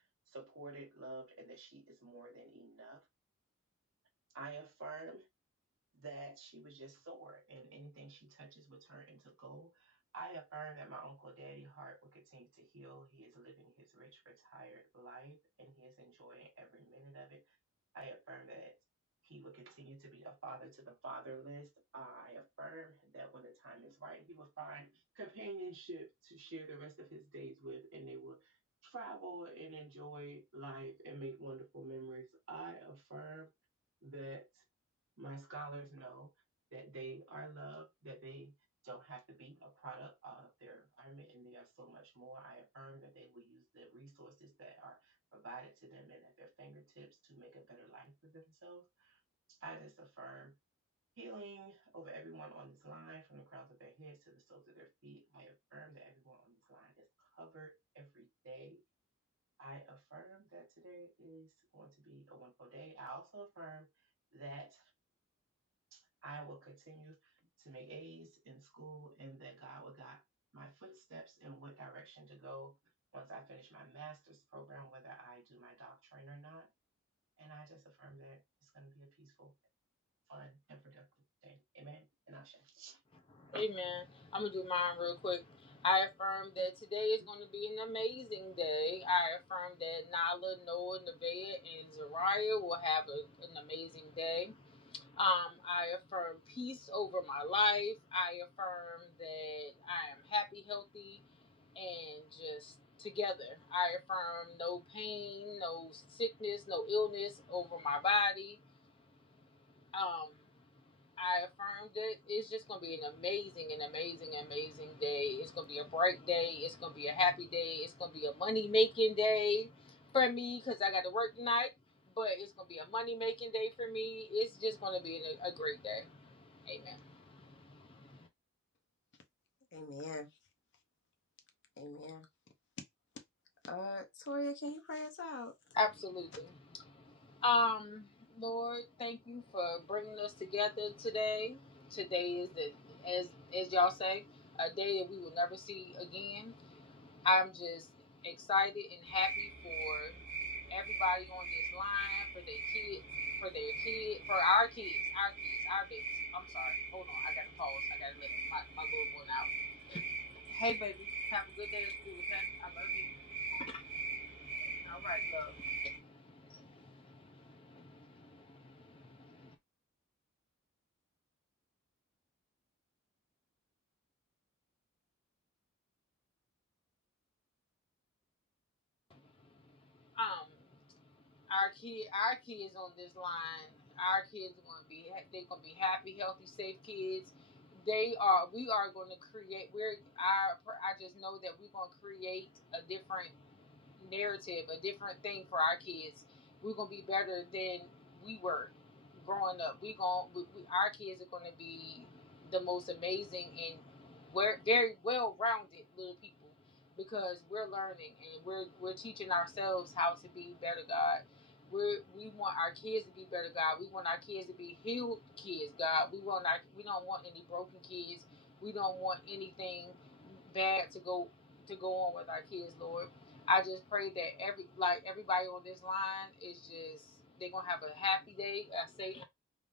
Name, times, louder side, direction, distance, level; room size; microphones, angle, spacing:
voice 1, 0.3-3.0 4.3-5.3 5.9-17.6 17.9-18.8 19.2-28.6 28.8-33.5 34.0-34.6 35.2-36.3 36.7-38.5 38.8-49.2 49.5-50.5 51.2-58.8 59.6-63.9 64.3-64.9 65.9-67.3 67.6-70.2 70.5-72.8 73.1-76.7 77.4-79.5 80.3-81.1 81.4-83.0 83.5-83.7, right 2 dB, 65° right, 1.0 m, -51 dB
voice 2, 83.4-94.6 94.9-101.2 101.8-102.7 103.0-108.6 109.9-110.3 111.2-121.7 122.2-128.2 135.7-137.0 137.4-138.1 138.3-150.2 150.7-156.0 156.3-159.5 159.9-160.1 160.5-163.1 163.5-169.5 180.2-180.4 181.5-193.3 194.0-196.2 196.6-206.1 206.4-206.5 207.0-227.1 227.4-229.2, left 3 dB, 25° left, 0.4 m, -37 dB
voice 3, 129.7-130.3 131.8-132.3 133.6-135.5, left 1 dB, 55° left, 0.7 m, -41 dB
sound 1, 149.1-166.0, right 4 dB, 35° right, 0.8 m, -41 dB
3.5 x 2.5 x 2.5 m
head